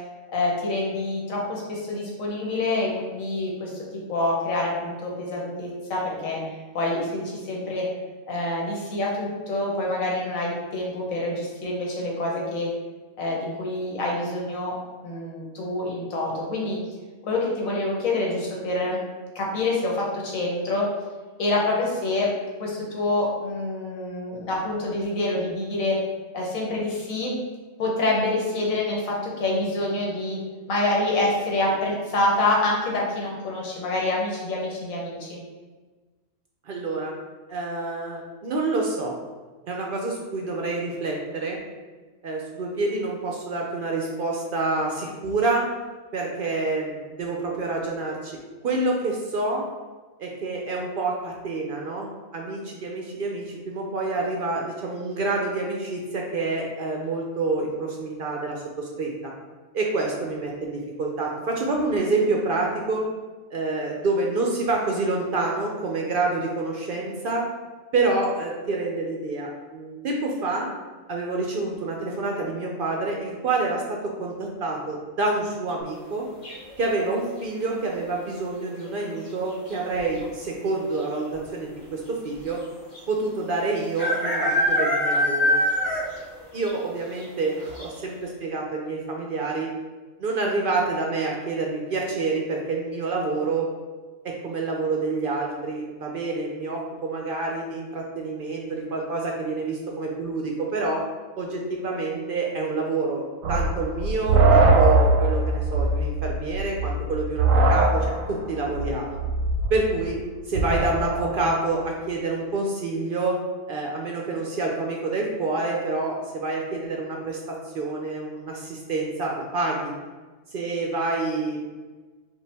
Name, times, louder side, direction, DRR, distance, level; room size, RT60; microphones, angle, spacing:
voice 1, 0.3-7.9 8.3-12.7 13.2-14.7 15.0-16.8 17.2-19.0 19.3-20.9 21.4-22.3 22.6-26.0 26.3-27.3 27.8-30.4 30.7-35.4, left 2 dB, 90° left, -3 dB, 1.4 m, -26 dB
voice 2, 36.6-37.1 37.5-39.1 39.7-41.6 42.2-45.7 46.1-48.4 48.6-49.6 50.2-59.3 59.7-63.0 63.5-67.4 67.9-70.7 71.1-76.3 76.8-82.6 83.1-85.6 86.5-89.7 90.2-93.7 94.2-101.0 101.4-103.2 103.5-109.2 109.7-110.2 110.5-113.4 113.7-119.9 120.5-121.6, right 3 dB, 60° right, 0 dB, 0.5 m, -27 dB
sound 1, 76.4-76.9 78.7-79.1 79.4-79.5 79.7-80.2 81.0-81.1 81.3-81.4 82.9-83.0 84.0-86.3 86.6-86.7 87.2-87.3 87.8-87.9, left 1 dB, 40° left, 1.3 m, -23 dB
sound 2, 103.4-111.6, right 3 dB, 90° right, 1.0 m, -21 dB
5.2 x 2.3 x 3.3 m, 1.3 s
omnidirectional pair, 1.4 m